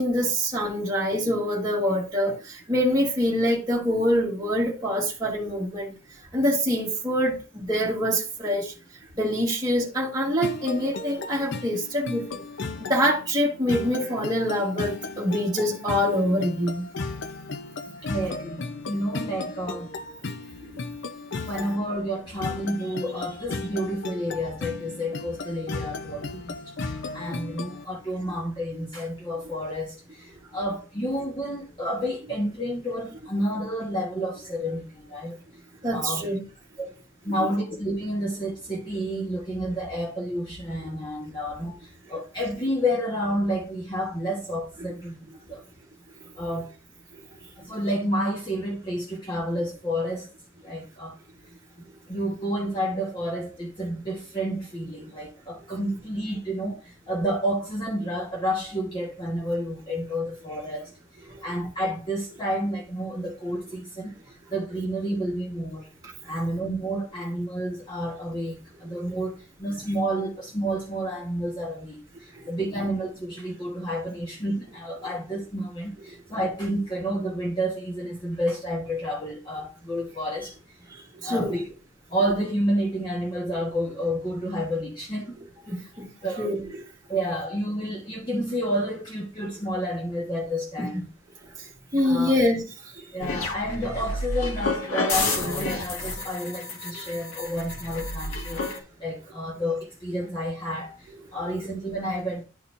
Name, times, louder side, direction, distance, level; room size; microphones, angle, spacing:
voice 1, 0.0-5.9 6.3-8.7 9.2-12.4 12.8-16.8 20.6-20.7 35.8-36.4 61.3-61.4 68.9-69.0 72.4-72.5 80.9-81.6 85.7-86.1 86.4-86.6 91.9-93.0, equal, 20° right, 1.5 m, -25 dB
sound 1, 10.4-27.8, left 3 dB, 60° left, 0.6 m, -35 dB
voice 2, 18.0-19.9 21.4-35.4 35.9-36.3 36.8-36.9 37.2-45.2 45.5-45.6 46.4-46.7 47.6-50.3 50.6-51.2 52.1-60.9 61.2-65.9 66.3-80.5 81.2-81.7 82.1-85.5 85.8-85.9 86.2-86.6 87.1-91.1 92.0-92.3 93.1-102.4, equal, 20° left, 1.2 m, -30 dB
sound 2, 93.2-98.8, left 2 dB, 85° left, 1.7 m, -30 dB
11.0 x 4.2 x 2.6 m
head